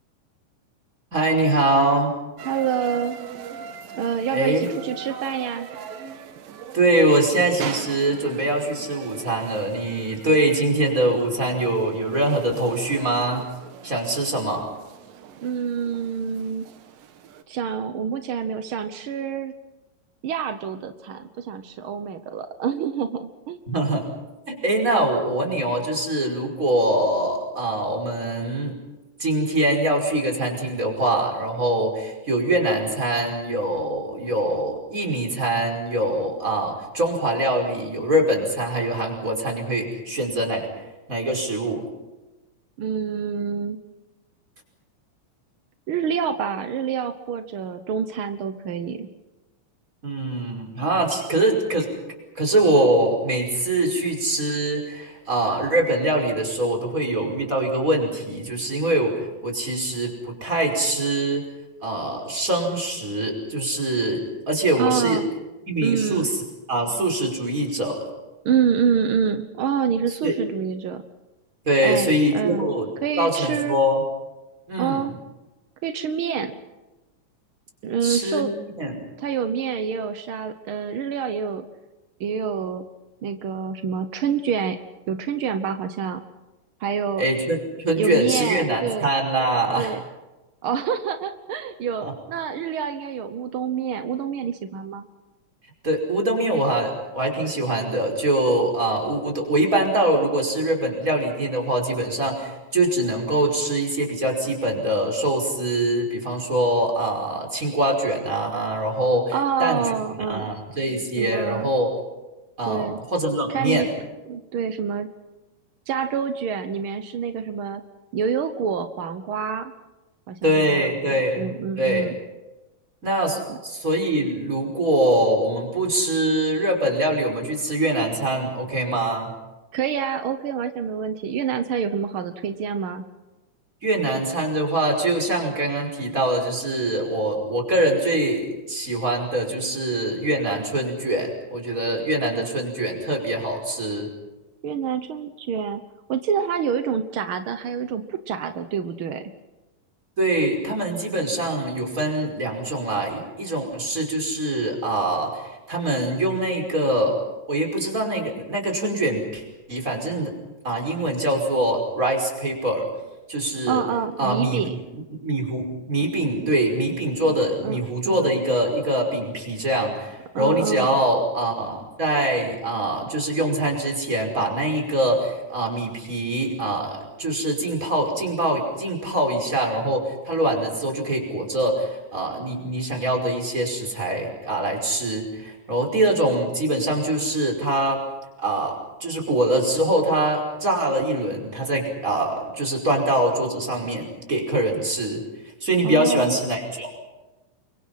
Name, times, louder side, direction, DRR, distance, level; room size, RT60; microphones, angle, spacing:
voice 1, 1.1-2.1 4.3-4.7 6.7-13.5 13.8-14.7 23.7-24.1 24.5-28.7 29.2-40.7 41.1-41.8 50.0-52.0 52.4-61.5 61.8-65.2 65.7-66.4 66.7-68.0 70.2-70.4 71.6-72.9 73.2-74.0 74.7-75.1 78.0-79.1 87.2-90.0 92.0-92.1 95.8-109.8 110.3-111.9 112.6-113.9 120.4-122.1 123.0-129.3 133.8-144.1 150.2-159.4 159.7-160.3 160.6-162.9 163.3-163.8 164.2-164.8 165.1-188.0 188.4-196.9, right 1 dB, 25° right, 1 dB, 5.6 m, -23 dB
voice 2, 2.4-3.2 3.9-5.7 15.4-16.7 17.5-19.5 20.2-23.6 42.8-43.8 45.9-49.1 64.8-65.3 65.8-66.3 68.4-71.0 71.8-72.7 73.0-73.8 74.8-75.1 75.8-76.5 77.8-78.5 79.2-81.6 82.2-82.8 83.2-84.8 85.1-86.2 86.8-87.3 88.0-89.1 89.8-90.0 90.6-95.0 109.3-110.5 111.2-111.7 112.6-113.0 113.5-113.9 114.3-115.1 115.9-117.8 118.1-119.7 120.3-122.1 123.5-123.6 129.7-133.0 144.6-145.8 146.1-149.2 163.7-164.8 167.3-167.8 168.0-168.3 170.3-171.0 195.8-196.4, right 7 dB, 70° right, 9 dB, 1.2 m, -27 dB
sound 1, 2.4-17.4, right 7 dB, 90° right, 3.2 m, -40 dB
29.5 x 24.5 x 5.8 m, 1.1 s
omnidirectional pair, 3.8 m